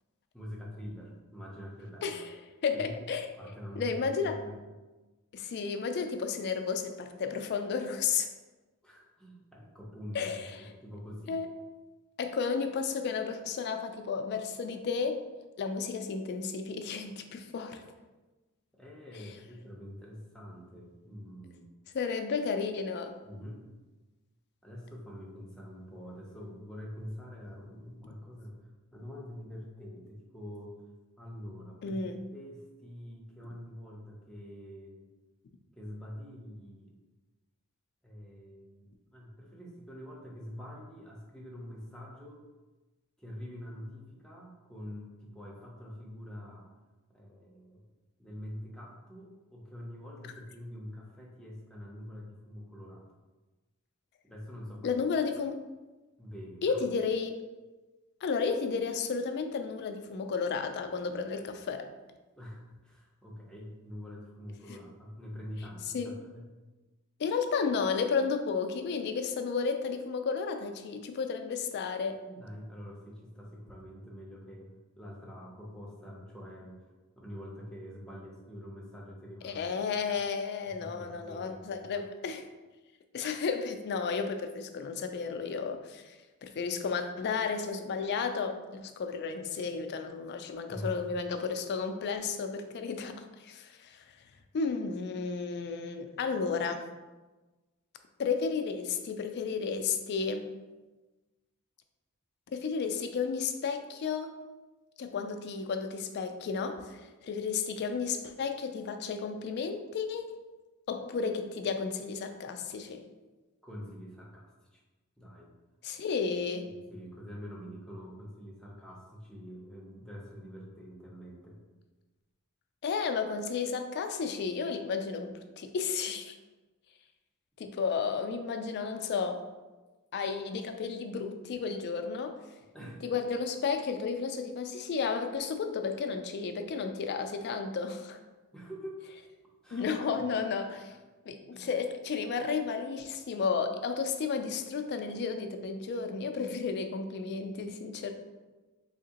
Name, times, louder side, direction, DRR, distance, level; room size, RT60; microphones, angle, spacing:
voice 1, 0.3-2.2 2.8-3.0 3.4-4.6 8.8-11.4 18.7-21.7 23.2-23.6 24.6-28.5 28.9-30.7 31.2-32.0 32.3-35.1 35.7-36.9 38.0-42.4 43.2-46.6 47.1-47.8 48.2-53.0 54.2-55.0 56.2-56.8 62.4-66.5 72.1-76.9 77.2-79.6 80.8-82.0 90.7-91.2 113.6-114.8 115.2-115.5 116.7-121.6 132.7-133.0 138.5-139.1 139.6-140.2 140.6-140.7 141.5-141.7, equal, 5° left, -3 dB, 0.6 m, -45 dB
voice 2, 2.0-2.3 2.6-4.4 5.3-8.3 10.1-10.5 11.3-11.5 12.2-15.2 15.6-17.8 19.1-19.2 21.9-23.1 31.8-32.2 54.8-55.6 56.6-57.4 58.2-61.9 65.9-66.1 67.2-72.2 79.4-82.4 83.1-86.2 86.4-94.0 94.5-96.8 98.2-100.5 102.5-104.3 105.0-107.0 107.2-110.2 110.9-113.0 115.8-116.7 122.8-125.3 125.6-126.4 127.6-129.4 130.1-132.4 133.0-138.2 139.7-140.9 141.3-148.1, left 5 dB, 50° left, 7 dB, 0.3 m, -32 dB
3.6 x 2.8 x 2.8 m, 1.2 s
head